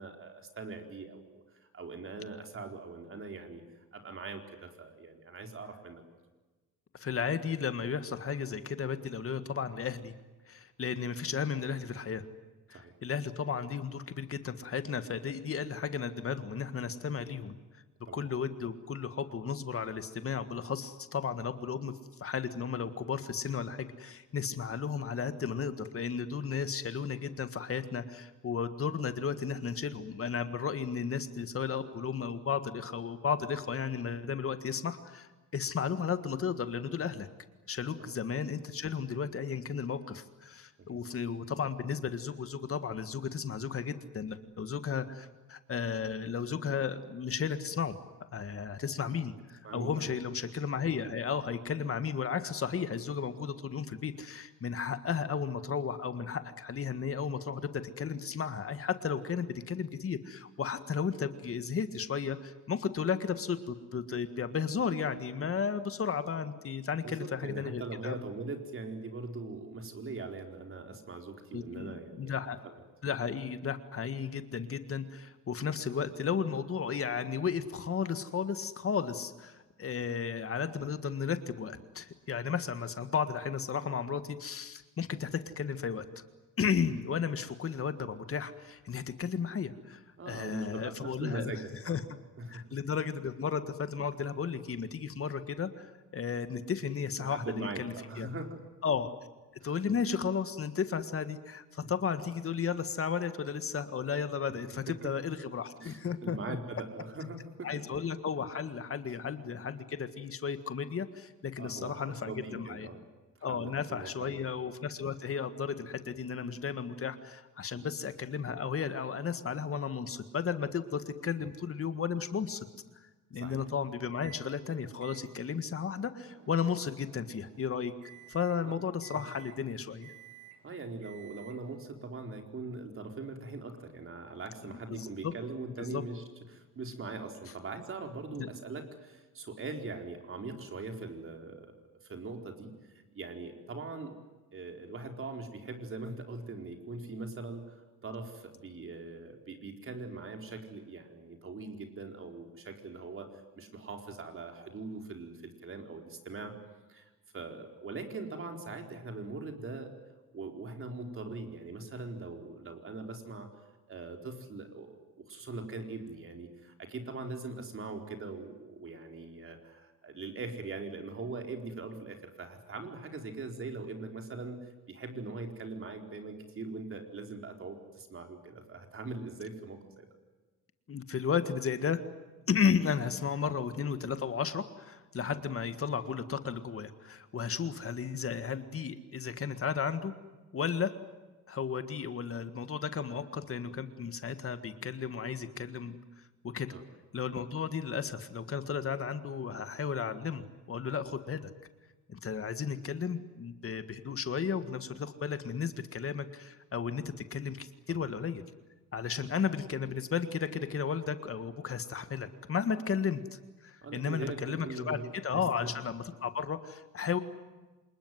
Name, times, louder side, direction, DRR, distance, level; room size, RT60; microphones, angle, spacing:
voice 1, 0.0-1.4 1.7-3.6 3.9-6.0 12.7-12.9 18.1-18.2 38.0-38.2 40.9-41.0 49.6-50.1 67.0-72.3 72.6-72.7 80.0-80.1 83.8-83.9 90.2-92.0 92.4-92.8 97.2-98.6 99.6-99.7 101.8-101.9 104.5-104.6 104.9-105.1 105.8-107.7 109.1-109.2 111.6-113.0 113.4-114.4 117.7-117.9 121.4-121.5 123.4-123.7 128.6-128.8 130.6-136.2 136.5-141.7 142.0-144.2 144.5-147.8 148.0-156.5 156.9-157.0 157.3-160.0 160.3-163.5 163.9-165.0 165.3-180.1 183.4-183.6 185.3-185.4 187.6-187.7 196.7-196.8 207.9-208.0 209.2-209.3 213.8-215.7, right 3 dB, 45° right, 5 dB, 4.5 m, -41 dB
voice 2, 6.9-10.1 10.5-12.2 12.7-17.6 18.1-21.9 22.2-37.3 37.7-48.0 48.3-68.1 71.5-72.6 73.0-86.0 86.6-91.5 91.8-92.0 92.5-98.3 98.8-99.1 99.6-106.6 107.6-112.9 113.4-122.7 123.3-127.9 128.3-130.1 134.9-135.3 135.8-136.0 138.4-138.5 180.9-182.0 182.5-190.1 190.5-190.9 191.5-196.0 196.4-196.7 197.1-201.5 202.1-208.4 208.9-217.2, left 7 dB, 45° left, 11 dB, 1.7 m, -34 dB
Microwave oven, 124.2-124.5 125.0-131.8, right 12 dB, 80° right, 2.7 m, -55 dB
27.0 x 20.5 x 9.4 m, 1.2 s
cardioid pair, 90°, 30 cm